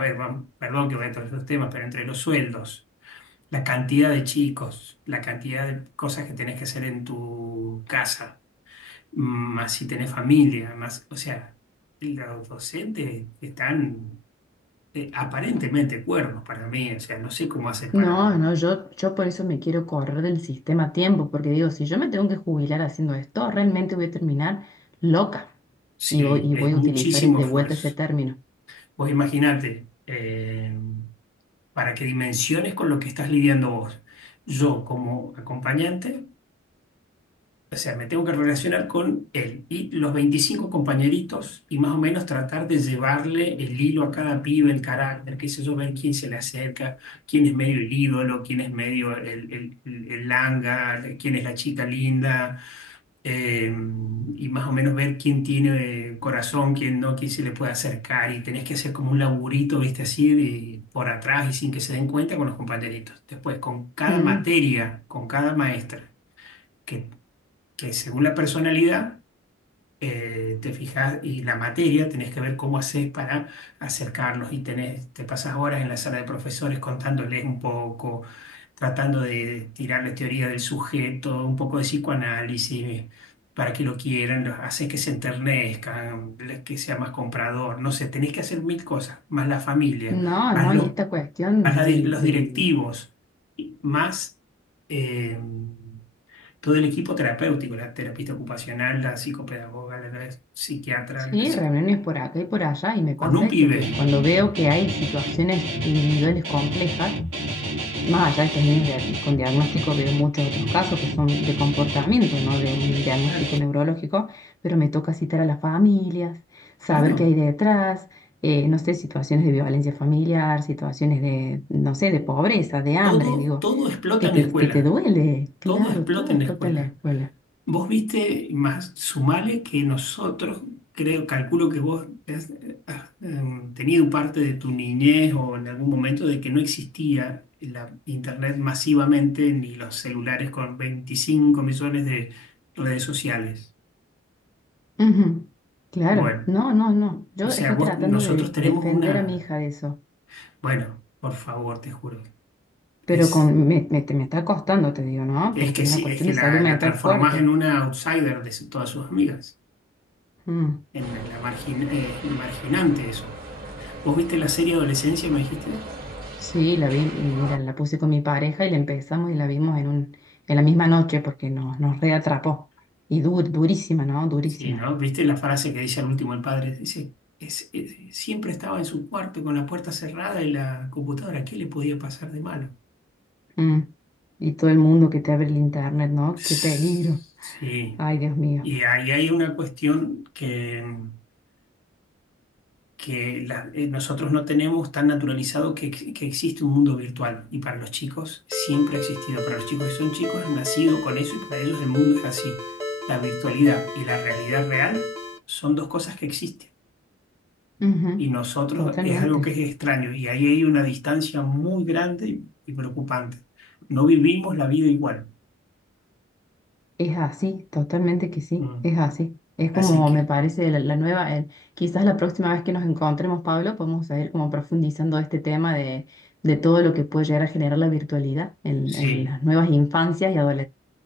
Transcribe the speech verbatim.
A ver, vam- perdón que voy a todos esos temas, pero entre los sueldos, la cantidad de chicos, la cantidad de cosas que tenés que hacer en tu casa, más si tenés familia, más, o sea, los docentes están eh, aparentemente cuerdos para mí, o sea, no sé cómo haces para... No, no, yo, yo por eso me quiero correr del sistema a tiempo, porque digo, si yo me tengo que jubilar haciendo esto, realmente voy a terminar loca y voy, Sí, y es voy a utilizar muchísimo de vuelta ese esfuerzo. término. Vos imaginate, eh, para que dimensiones con lo que estás lidiando vos. Yo como acompañante, o sea, me tengo que relacionar con él y los veinticinco compañeritos y más o menos tratar de llevarle el hilo a cada pibe, el carácter, qué sé yo, ver quién se le acerca, quién es medio el ídolo, quién es medio el, el, el- el langa, quién es la chica linda, eh, y más o menos ver quién tiene corazón, quién no, quién se le puede acercar y tenés que hacer como un laburito, viste, así de, por atrás y sin que se den cuenta con los compañeritos. Después, con cada Mm, materia, con cada maestra, que, que según la personalidad, eh, te fijas y la materia tenés que ver cómo haces para acercarlos y tenés, te pasas horas en la sala de profesores contándoles un poco, tratando de tirarle teoría del sujeto, un poco de psicoanálisis para que lo quieran, los haces que se enternezcan, les- que sea más comprador, no sé, tenés que hacer mil cosas, más la familia, no, más, no, y los, esta más cuestión la di- del, los del, directivos, y más... eh, todo el equipo terapéutico, la terapista ocupacional, la psicopedagoga, la psiquiatra, la sí, psic- reuniones por acá y por allá, y me con pasa un esto, pibe. que cuando veo que hay situaciones individuales complejas, más allá de estos niños de- con diagnóstico, veo muchos otros casos que son de comportamiento, no de un diagnóstico neurológico, pero me toca citar a las familias, saber qué hay Claro, detrás, eh, no sé, situaciones de violencia familiar, situaciones de, no sé, de pobreza, de hambre, todo, digo, todo que explota en la te, que te escuela, duele, todo claro, explota todo en la explota en la escuela. escuela. Vos viste, más sumale que nosotros, creo, calculo que vos has, has, em, tenido parte de tu niñez o en algún momento de que no existía la internet masivamente ni los celulares con veinticinco millones de redes sociales. Ujú. Claro, Bueno, no, no, no, o yo sea, estoy vos, tratando nosotros de tenemos defender a mi una, hija de eso. bueno, por favor, te juro, Pero es, con, me, me, te- me está costando, te digo, ¿no? es Porque que es una sí, es cuestión que de salud la, la mental transformás en fuerte. una outsider de todas sus amigas, Mm. en la margin, eh, marginante eso. ¿Vos viste la serie Adolescencia, me dijiste? Sí, la vi, y mira, la puse con mi pareja y la empezamos y la vimos en un, en la misma noche porque nos, nos reatrapó. Y dur, durísima, ¿no? Sí, Durísima. ¿no? ¿Viste la frase que dice al último el padre? Dice, es- es- siempre estaba en su cuarto con la puerta cerrada y la computadora. ¿Qué le podía pasar de malo? Mm. Y todo el mundo que te abre el internet, ¿no? Qué peligro. Sí. Ay, Dios mío. Y ahí hay una cuestión que, que la- eh, nosotros no tenemos tan naturalizado que, ex- que existe un mundo virtual. Y para los chicos siempre ha existido. Para los chicos que son chicos han nacido con eso y para ellos el mundo es así. La virtualidad y la realidad real son dos cosas que existen. Y Ujú. nosotros es algo que Totalmente. es extraño y ahí hay una distancia muy grande y, y preocupante. No vivimos la vida igual. Es así, totalmente que sí, Mm. es así. Es Así como me que parece la, la nueva, el- quizás la próxima vez que nos encontremos, Pablo, podemos ir como profundizando este tema de, de todo lo que puede llegar a generar la virtualidad en, en sí, las nuevas infancias y adolescencias.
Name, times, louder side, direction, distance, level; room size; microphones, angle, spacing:
voice 1, 0.0-2.8 3.0-3.2 3.5-8.3 8.7-11.5 12.0-14.2 14.9-18.3 26.0-27.9 28.7-31.1 31.8-36.3 37.7-53.0 53.2-66.1 66.4-66.6 66.9-67.1 67.8-69.2 70.0-83.3 83.6-90.2 90.5-90.9 91.6-93.1 93.6-94.3 94.9-96.0 96.3-101.6 103.2-104.0 113.3-113.5 116.9-117.3 123.0-124.9 125.7-126.9 127.7-142.5 142.8-143.7 146.1-146.4 147.4-149.4 150.3-152.3 153.1-153.4 155.5-159.5 160.9-163.4 163.8-165.9 174.6-177.1 177.4-182.7 186.4-187.0 187.4-188.0 188.6-191.2 193.0-202.6 203.1-205.1 205.5-206.6 208.2-215.3 218.6-218.9 219.7-220.0 228.9-229.3, left 4 dB, 85° left, 0.8 m, -24 dB
voice 2, 17.9-24.7 25.0-25.5 26.1-28.4 64.1-64.5 90.1-92.6 101.3-107.2 108.0-118.1 118.4-123.6 124.2-127.3 145.0-145.5 145.9-150.0 153.1-157.4 160.5-160.8 166.4-170.2 170.5-172.6 173.1-174.8 183.6-183.9 184.4-187.7 188.0-188.7 207.8-208.3 208.8-209.4 217.0-230.6, left 2 dB, 15° left, 0.4 m, -22 dB
Guitar, 103.8-113.6, right 1 dB, 85° right, 1.3 m, -28 dB
sound 1, 161.0-167.6, right 2 dB, 45° right, 1.0 m, -37 dB
Ringtone, 198.5-205.4, left 2 dB, 15° right, 0.7 m, -32 dB
3.3 x 2.1 x 2.4 m
head